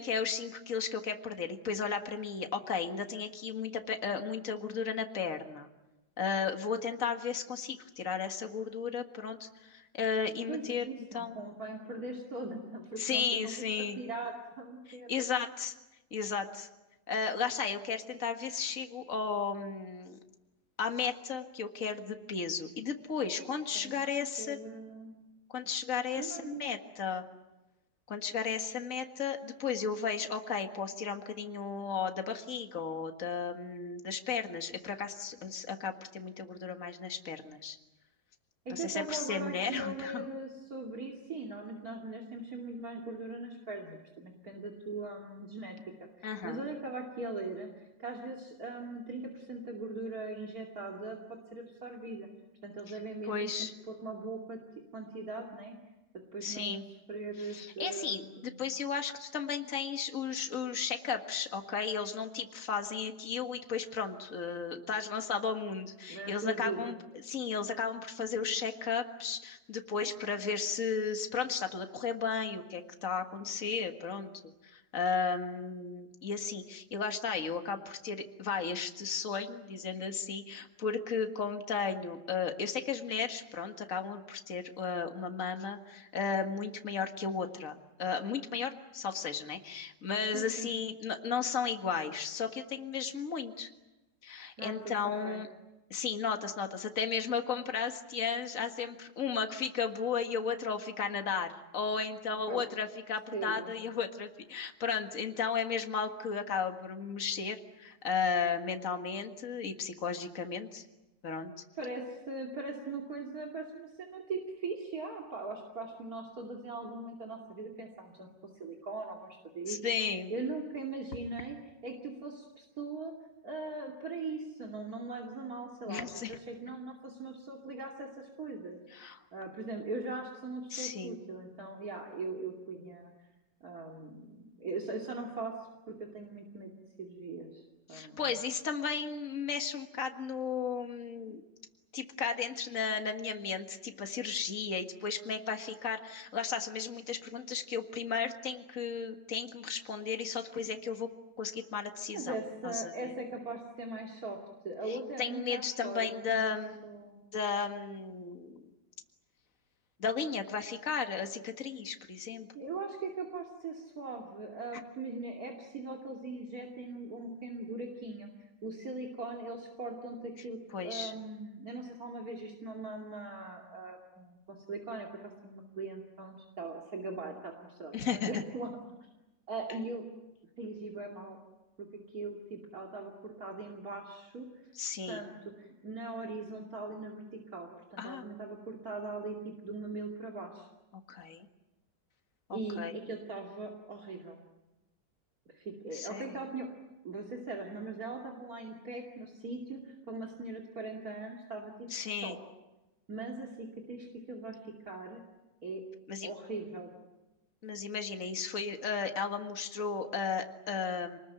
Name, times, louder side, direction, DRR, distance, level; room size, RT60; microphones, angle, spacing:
voice 1, 0.0-5.7 6.2-10.8 11.1-11.4 13.0-14.0 15.1-15.7 16.1-16.7 17.1-20.2 20.8-24.6 25.5-27.2 28.1-37.8 38.7-40.2 46.2-46.7 53.3-53.7 56.4-56.8 57.4-67.0 67.2-74.3 74.6-93.7 94.2-95.5 95.9-110.8 111.2-111.5 119.7-120.3 125.9-126.3 128.9-129.2 130.7-131.2 137.9-141.4 141.9-151.1 151.4-152.4 152.6-153.1 154.9-156.8 157.3-158.6 160.0-162.5 164.7-164.8 170.7-171.1 177.9-178.4 184.8-185.2 188.0-188.2 191.1-191.5 192.5-192.9 195.9-196.2 201.9-202.4 206.1-206.3 207.6-211.2, left 6 dB, 50° left, 5 dB, 2.0 m, -34 dB
voice 2, 10.5-13.5 14.0-15.2 23.7-23.9 24.4-25.2 26.1-26.6 38.7-45.8 46.2-47.7 48.0-51.2 51.5-52.3 52.6-53.5 53.9-54.6 54.9-55.7 56.3-56.8 57.1-58.6 66.1-66.9 68.3-68.5 90.3-90.7 94.6-94.9 95.2-95.4 102.3-102.6 103.3-103.7 111.8-118.3 118.6-119.8 120.3-121.6 121.8-123.1 123.4-133.1 133.6-135.5 135.9-136.7 137.0-138.2 152.1-154.4 154.6-156.5 156.8-157.2 162.5-168.3 168.6-178.7 179.5-180.0 180.6-181.4 181.8-184.5 185.1-190.7 192.5-194.4 195.5-196.7 197.0-201.9 202.2-202.4 203.1-204.6 204.9-205.2 205.6-205.8 206.2-206.9, right 3 dB, 55° right, 0 dB, 3.1 m, -40 dB
28.0 x 20.5 x 9.2 m, 1.0 s
omnidirectional pair, 1.9 m